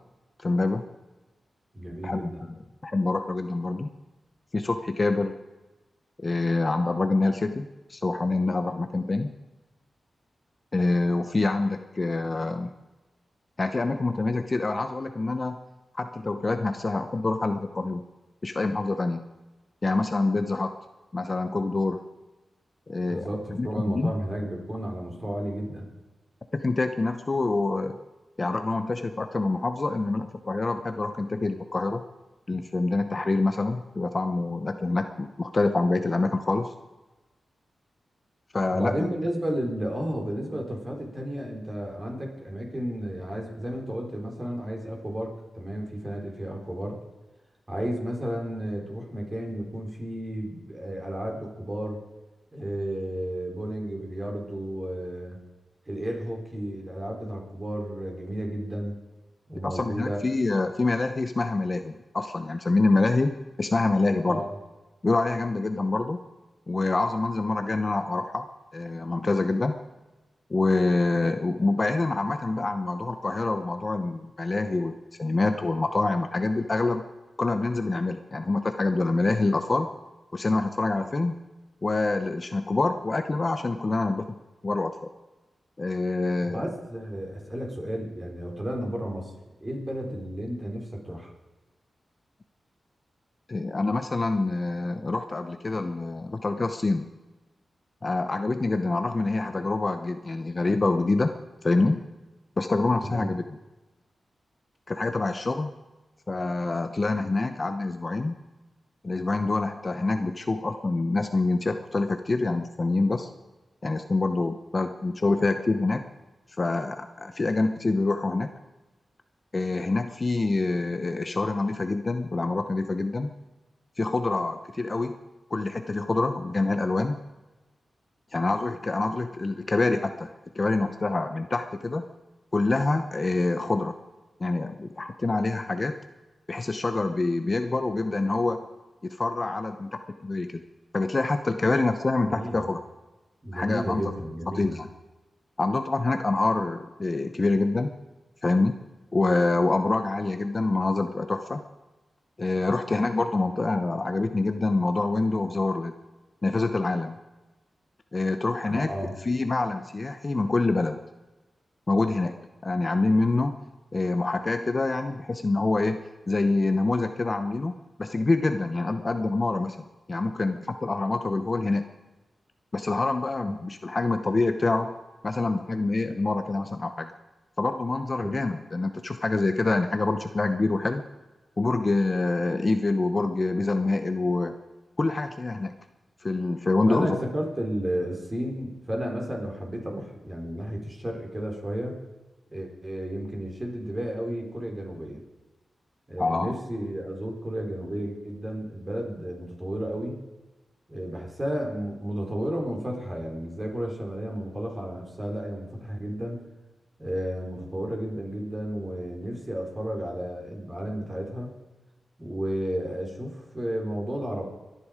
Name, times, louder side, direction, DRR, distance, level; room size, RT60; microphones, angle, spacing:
voice 1, 0.4-0.8 2.0-3.9 4.5-5.3 6.2-9.3 10.7-12.7 13.6-15.6 15.9-18.0 18.4-19.3 19.8-20.7 21.1-22.0 22.9-23.3 23.6-24.1 26.5-28.0 28.4-32.0 32.5-36.7 38.5-39.1 59.6-63.3 63.6-64.4 65.0-66.2 66.7-68.5 68.7-69.7 70.5-77.1 77.4-79.9 80.3-81.3 81.8-84.4 84.6-84.9 85.8-86.6 93.5-97.1 98.0-101.3 101.6-102.0 102.6-103.6 104.9-105.7 106.3-108.4 109.0-113.3 113.8-116.0 116.6-118.5 119.5-123.3 124.0-125.2 125.5-127.2 128.3-132.0 132.5-134.0 134.4-135.9 136.5-138.6 139.0-140.6 140.9-142.8 143.5-144.1 144.5-144.9 145.6-147.9 148.4-148.8 149.1-151.6 152.4-155.9 156.4-157.2 158.1-158.9 159.2-161.0 161.9-163.5 163.9-169.8 170.1-171.8 172.7-175.0 175.2-177.1 177.6-181.0 181.6-184.5 185.0-185.7 186.2-187.2 196.2-196.5, left 3 dB, 35° left, 8 dB, 0.8 m, -26 dB
voice 2, 1.7-2.4 23.1-25.9 38.7-47.0 47.7-52.0 52.5-55.4 55.9-59.0 59.5-60.2 64.2-64.5 86.5-89.3 89.6-91.3 103.1-103.3 142.3-142.6 143.4-144.8 158.6-159.1 173.4-173.5 178.2-178.4 186.9-192.0 192.5-195.2 196.1-200.2 200.9-206.4 207.0-211.5 212.2-214.5, equal, 20° right, 1 dB, 3.9 m, -32 dB
23.5 x 10.5 x 5.0 m, 1.1 s
wide cardioid pair, 110°, 0 cm